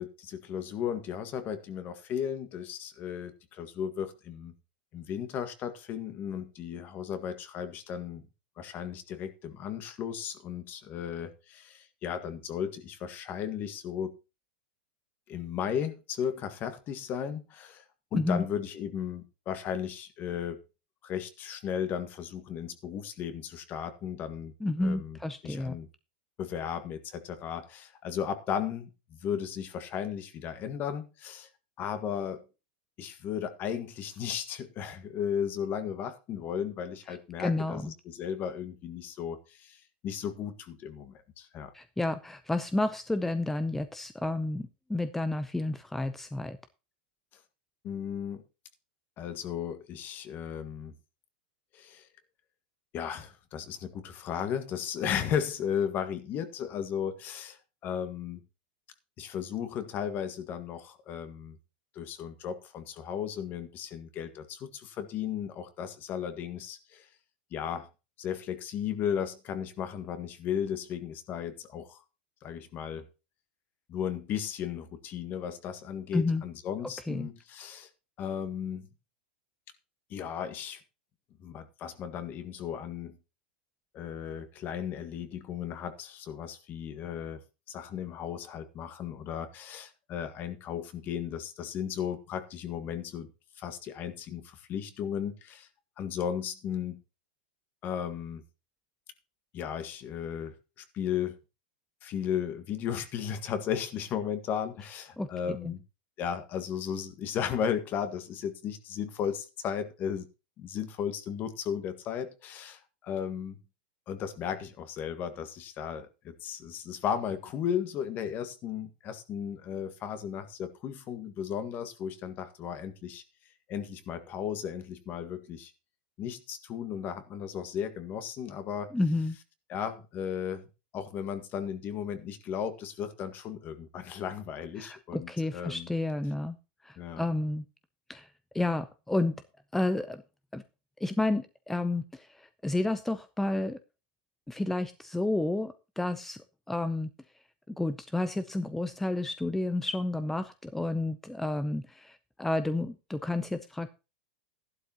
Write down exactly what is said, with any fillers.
diese Klausur und die Hausarbeit, die mir noch fehlen, das äh, die Klausur wird im im Winter stattfinden und die Hausarbeit schreibe ich dann wahrscheinlich direkt im Anschluss und, äh, ja, dann sollte ich wahrscheinlich so im Mai circa fertig sein und dann Mhm. würde ich eben wahrscheinlich, äh, recht schnell dann versuchen, ins Berufsleben zu starten, dann, Mhm. ähm, mich Verstehe. an bewerben et cetera. Also, ab dann würde es sich wahrscheinlich wieder ändern, aber ich würde eigentlich nicht, äh, so lange warten wollen, weil ich halt merke, dass Genau. es mir selber irgendwie nicht so nicht so gut tut im Moment, ja. Ja, was machst du denn dann jetzt, ähm, mit deiner vielen Freizeit? Hm, also ich, ähm ja, das ist 'ne gute Frage. Das es, äh, variiert. Also, ähm, ich versuche teilweise dann noch, ähm, durch so 'n Job von zu Hause mir 'n bisschen Geld dazu zu verdienen. Auch das ist allerdings, ja, sehr flexibel. Das kann ich machen, wann ich will. Deswegen ist da jetzt auch, sage ich mal, nur 'n bisschen Routine, was das angeht. Mhm. Okay. Ansonsten, ähm ja, ich wa was man dann eben so an, äh, kleinen Erledigungen hat, so was wie, äh, Sachen im Haushalt machen oder, äh, einkaufen gehen. Das das sind so praktisch im Moment so fast die einzigen Verpflichtungen. Ansonsten, ähm, ja, ich, äh, spiele viel Videospiele tatsächlich momentan. Okay. Ähm, ja, also so s ich sage mal, klar, das ist jetzt nicht die sinnvollste Zeit äh, sinnvollste Nutzung der Zeit. Ähm, und das merke ich auch selber, dass ich da jetzt es es war mal cool, so in der ersten ersten, äh, Phase nach dieser Prüfung besonders, wo ich dann dachte: „Boah, endlich endlich mal Pause, endlich mal wirklich nichts tun.“ Und da hat man das auch sehr genossen, aber Mhm. ja, äh, auch wenn man's dann in dem Moment nicht glaubt, es wird dann schon irgendwann langweilig und, Okay, ähm verstehe, ne? ja. Ähm, ja, und, äh, äh, ich meine, ähm, sehe das doch mal vielleicht so, dass, ähm gut, du hast jetzt 'n Großteil des Studiums schon gemacht und, ähm, äh, du du kannst jetzt prak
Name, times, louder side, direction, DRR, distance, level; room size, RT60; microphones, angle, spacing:
voice 1, 0.0-4.5 4.9-8.2 8.6-14.1 15.3-17.8 18.1-20.7 21.0-24.5 24.8-25.2 25.4-25.9 26.4-31.5 31.8-32.4 33.0-41.7 47.8-48.4 49.2-50.9 51.7-52.1 52.9-58.4 59.2-61.6 61.9-67.1 67.5-67.9 68.2-72.0 72.4-73.0 73.9-77.9 78.2-78.8 80.1-80.8 81.4-83.2 83.9-87.4 87.7-93.3 93.5-95.7 96.0-97.0 97.8-98.4 99.5-100.5 100.9-101.3 102.0-105.8 106.2-110.3 110.6-113.6 114.1-123.2 123.7-125.7 126.2-128.9 129.7-130.6 130.9-135.9 137.0-137.2, left 8 dB, 35° left, 10 dB, 1.6 m, -35 dB
voice 2, 18.1-18.4 24.6-25.8 37.4-37.9 41.7-46.6 76.1-76.4 77.1-77.3 105.2-105.7 128.9-129.4 134.8-136.6 136.8-137.6 138.1-138.3 138.5-139.4 139.7-140.2 140.5-140.6 141.0-143.8 144.5-146.4 146.7-147.1 147.7-154.0, left 2 dB, 5° left, 11 dB, 0.6 m, -31 dB
13.0 x 11.5 x 3.0 m, 0.30 s
hypercardioid pair, 120°, 5 cm